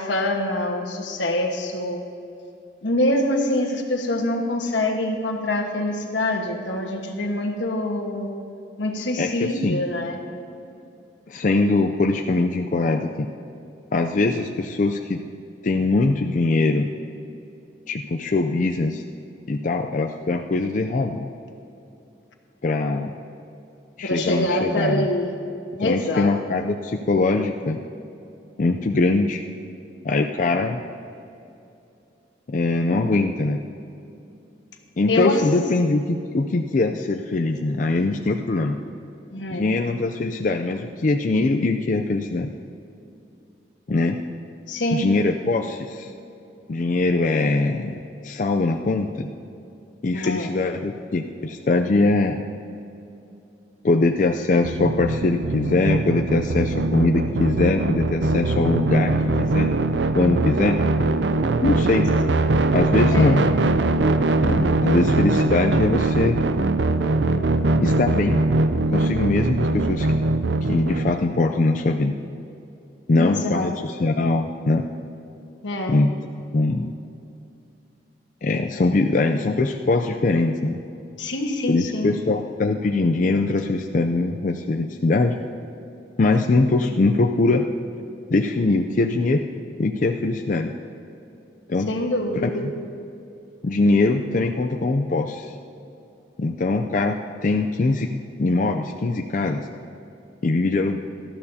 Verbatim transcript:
fama, o sucesso. Mesmo assim, essas pessoas não conseguem encontrar a felicidade. Então a gente vê muito, muito É que suicídio, assim, né? sendo politicamente incorreto aqui, às vezes as pessoas que têm muito dinheiro, tipo show business e tal, elas fizeram coisas erradas pra Para chegar onde chegar até chegaram. ali. Então isso tem uma Exato. carga psicológica muito grande. Aí o cara é, não aguenta, né? Então, Eu, assim, ass- depende o que, o que que é ser feliz, né? Aí a gente tem outro problema. Dinheiro não traz felicidade, mas o que é dinheiro e o que é felicidade, né? Dinheiro é sim, posses, dinheiro é saldo na conta, e é, felicidade é o quê? Felicidade é poder ter acesso ao parceiro que quiser, poder ter acesso à comida que quiser, poder ter acesso ao lugar que quiser, quando quiser. Não sei. Às vezes não. é, Às vezes felicidade é você estar bem consigo mesmo, com as pessoas que, que de fato importam na sua vida. Não com a rede exato. social, né? É. Então, é, são, vi- aí são pressupostos diferentes, né? Sim, Por sim, isso que o sim. pessoal está repetindo, dinheiro não traz felicidade, não traz felicidade, mas não, pos- não procura definir o que é dinheiro e o que é felicidade. Então, Sem para dúvida. mim, dinheiro também conta como posse. Então, o cara tem quinze imóveis, quinze casas, e vive de aluguel.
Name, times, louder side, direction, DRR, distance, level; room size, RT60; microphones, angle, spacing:
voice 1, 0.0-2.0 2.8-8.3 8.8-10.2 24.0-25.3 25.8-26.3 35.1-35.4 39.3-39.7 44.7-45.2 50.1-50.5 63.0-63.4 73.1-73.7 75.6-76.0 81.2-82.2 91.9-92.7, left 1 dB, 85° left, 3 dB, 1.3 m, -25 dB
voice 2, 9.2-9.8 11.3-13.3 13.9-15.2 15.6-16.9 17.9-19.0 19.5-21.2 22.6-23.1 24.0-25.1 25.8-27.8 28.6-29.4 30.0-30.8 32.5-33.6 35.0-38.8 39.5-42.5 43.9-44.2 44.9-46.1 46.7-48.0 48.2-49.3 50.0-52.4 53.8-59.7 60.1-60.8 61.6-62.1 62.7-63.5 64.4-66.4 67.8-68.4 68.9-70.1 70.6-72.2 73.1-74.8 75.9-76.1 76.5-76.9 78.4-80.8 81.7-85.4 86.2-87.6 88.3-89.4 89.8-90.7 91.7-91.9 92.4-92.7 93.6-95.5 96.4-97.2 97.4-98.1 98.4-99.7 100.4-101.0, left 3 dB, 45° left, 4 dB, 0.4 m, -22 dB
sound 1, 54.6-71.1, right 2 dB, 75° right, 0.5 m, -21 dB
18.5 x 13.0 x 2.8 m, 2.7 s
head